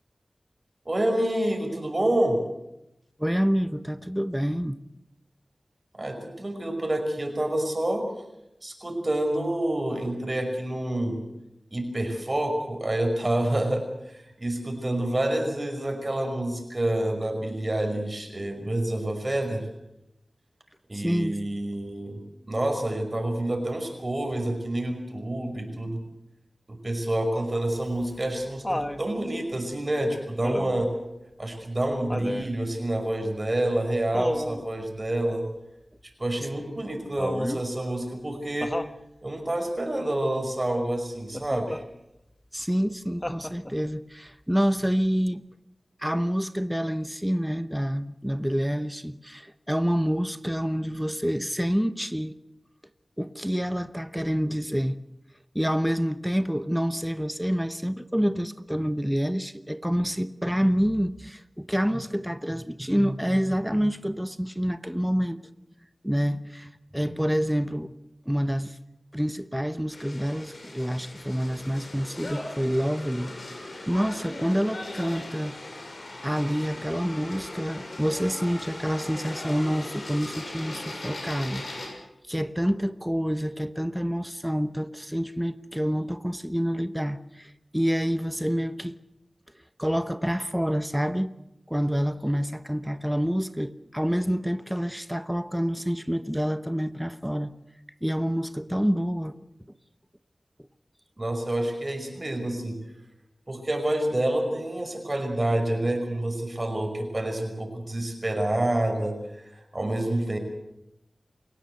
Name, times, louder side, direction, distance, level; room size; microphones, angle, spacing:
voice 1, 0.9-2.4 5.9-8.1 8.6-11.2 11.7-19.7 20.9-22.2 22.4-26.0 26.7-31.0 31.4-35.5 36.2-38.8 39.2-41.8 101.2-102.8 103.5-110.4, right 1 dB, 35° right, 5.5 m, -28 dB
voice 2, 3.2-4.8 18.6-18.7 20.9-21.4 42.5-45.4 46.0-52.3 53.2-55.0 55.5-65.4 66.0-67.9 68.3-68.8 69.1-73.3 73.9-75.5 76.2-82.0 82.3-89.0 89.8-91.3 91.7-97.5 98.0-99.3, equal, 5° right, 1.0 m, -27 dB
Laughter, 27.7-29.0 30.4-30.9 32.1-32.5 34.1-34.7 37.2-37.7 38.6-39.0 41.3-41.8 43.2-43.9 45.3-45.4, left 1 dB, 15° left, 1.0 m, -32 dB
sound 1, 69.9-81.9, left 2 dB, 75° left, 6.9 m, -39 dB
28.5 x 16.5 x 7.9 m
wide cardioid pair, 55°, 0 cm